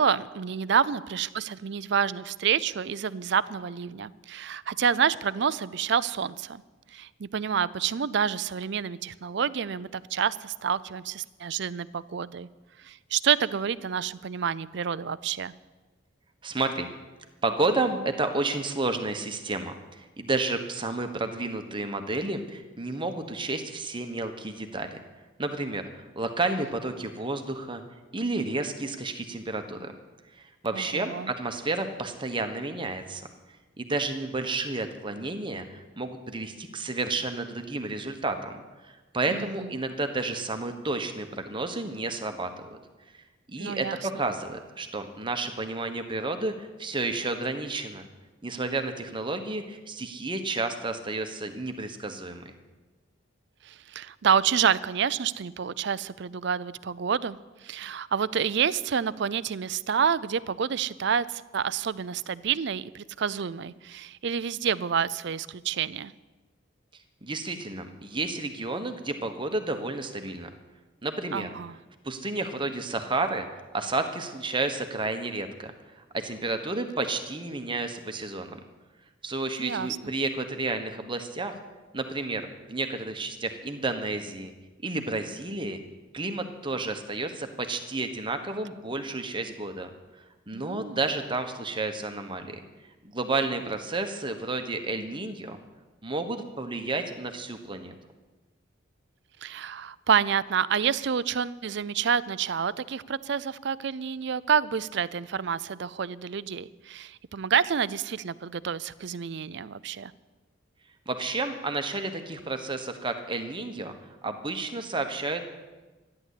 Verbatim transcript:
А, Мне недавно пришлось отменить важную встречу из-за внезапного ливня. Хотя, знаешь, прогноз обещал солнце. Не понимаю, почему даже с современными технологиями мы так часто сталкиваемся с неожиданной погодой. Что это говорит о нашем понимании природы вообще? Смотри, погода– это очень сложная система, и даже самые продвинутые модели не могут учесть все мелкие детали. Например, локальные потоки воздуха или резкие скачки температуры. Вообще, Ого. атмосфера постоянно меняется, и даже небольшие отклонения могут привести к совершенно другим результатам. Поэтому иногда даже самые точные прогнозы не срабатывают. И Ну, это ясно. показывает, что наше понимание природы все еще ограничено. Несмотря на технологии, стихия часто остается непредсказуемой. Да, очень жаль, конечно, что не получается предугадывать погоду. А вот есть э, на планете места, где погода считается особенно стабильной и предсказуемой? Или везде бывают свои исключения? Действительно, есть регионы, где погода довольно стабильна. Например, Ага, в пустынях вроде Сахары осадки случаются крайне редко, а температуры почти не меняются по сезонам. В свою очередь, в- ясно. при экваториальных областях, например, в некоторых частях Индонезии или Бразилии, климат тоже остается почти одинаковым большую часть года. Но даже там случаются аномалии. Глобальные процессы вроде Эль-Ниньо могут повлиять на всю планету. Понятно. А если ученые замечают начало таких процессов, как Эль-Ниньо, как быстро эта информация доходит до людей? И помогает ли она действительно подготовиться к изменениям вообще? Вообще, о начале таких процессов, как Эль-Ниньо, обычно сообщают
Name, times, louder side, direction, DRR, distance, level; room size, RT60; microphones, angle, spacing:
voice 1, 0.0-6.6 6.9-12.5 12.8-15.5 30.7-31.3 39.3-39.7 43.6-44.0 53.6-66.1 71.3-71.7 79.6-79.9 90.5-91.0 99.4-110.1, right 7 dB, 60° right, 18 dB, 0.5 m, -28 dB
voice 2, 16.4-16.9 17.4-25.0 25.4-27.8 28.1-29.9 30.3-33.3 33.8-38.6 38.8-42.8 43.1-48.1 48.4-52.5 67.2-70.5 71.0-71.5 72.0-73.5 73.7-78.6 79.2-81.6 81.9-84.5 84.8-85.8 86.1-89.9 90.2-95.6 96.0-97.9 111.1-114.0 114.2-115.5, right 2 dB, 25° right, 7 dB, 1.2 m, -31 dB
14.0 x 10.5 x 8.4 m, 1.2 s
head